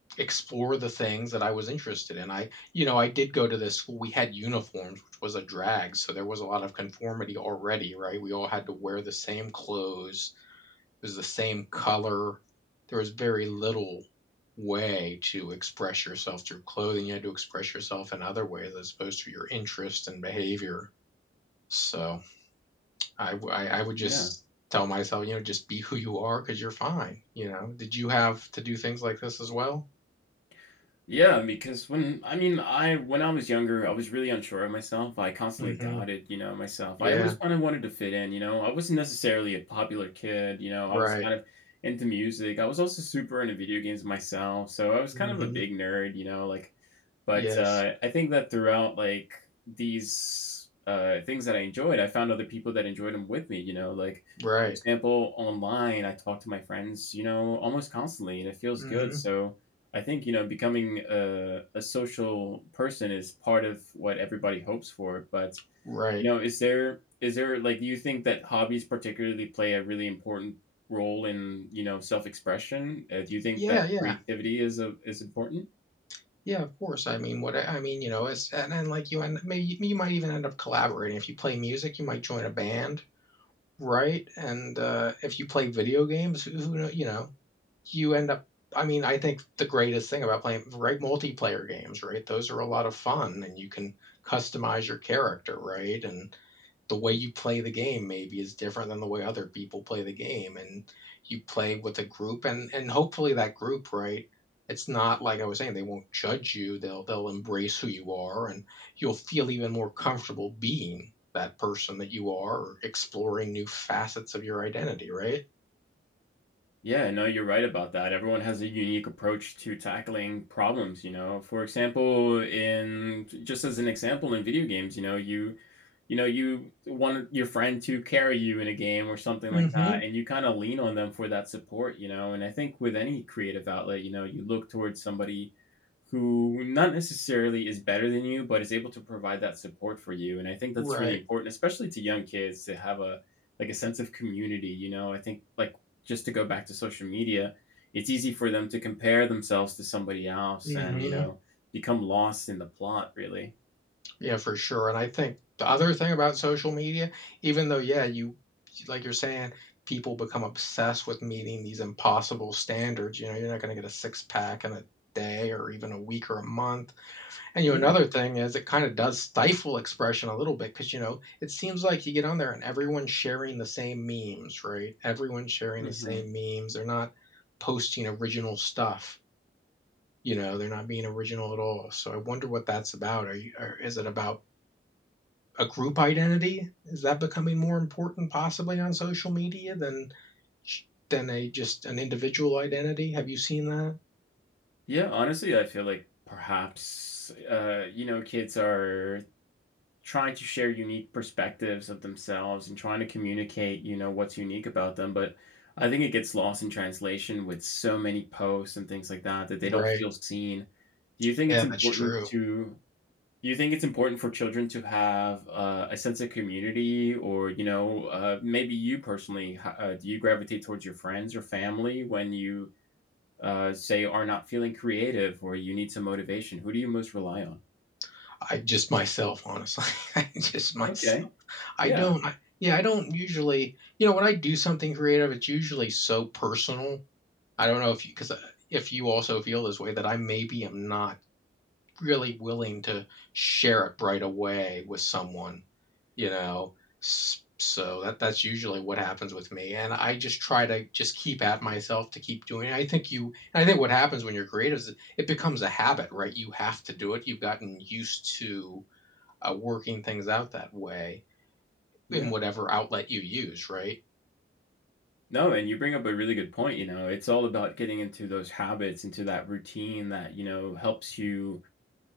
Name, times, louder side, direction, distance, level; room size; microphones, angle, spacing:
voice 1, 0.2-10.7 11.0-12.4 12.9-14.0 14.6-20.9 21.7-22.3 23.2-24.4 24.7-29.8 35.6-36.0 37.0-37.3 40.9-41.2 45.1-45.6 47.3-47.8 54.4-54.8 58.8-59.2 65.9-66.2 73.6-74.1 76.1-76.2 76.5-83.0 83.8-87.3 87.9-88.4 88.7-104.2 104.7-111.1 111.3-115.4 129.5-130.0 140.8-141.2 150.6-151.2 154.0-155.3 155.6-158.3 158.7-164.8 165.1-177.1 177.6-179.2 180.2-184.4 185.5-190.3 190.6-190.8 191.1-194.0 209.7-210.0 211.5-212.3 228.0-231.1 231.5-232.3 232.6-237.0 237.6-241.1 242.0-245.6 246.2-246.7 247.0-258.8 259.4-261.2 262.1-263.9, left 1 dB, 20° left, 0.7 m, -30 dB
voice 2, 24.0-24.3 30.5-30.7 31.1-41.4 41.8-46.7 47.3-49.4 49.7-54.2 54.8-59.5 59.9-65.6 66.2-70.5 70.9-75.6 116.8-135.5 136.1-143.2 143.6-145.7 146.1-147.5 147.9-151.3 151.7-153.5 167.7-167.9 175.8-176.2 194.9-199.2 200.0-210.6 211.2-212.8 213.4-222.7 223.4-227.6 230.8-231.3 231.8-232.1 262.1-262.3 265.3-271.6, left 3 dB, 75° left, 0.5 m, -30 dB
4.3 x 2.1 x 3.1 m
head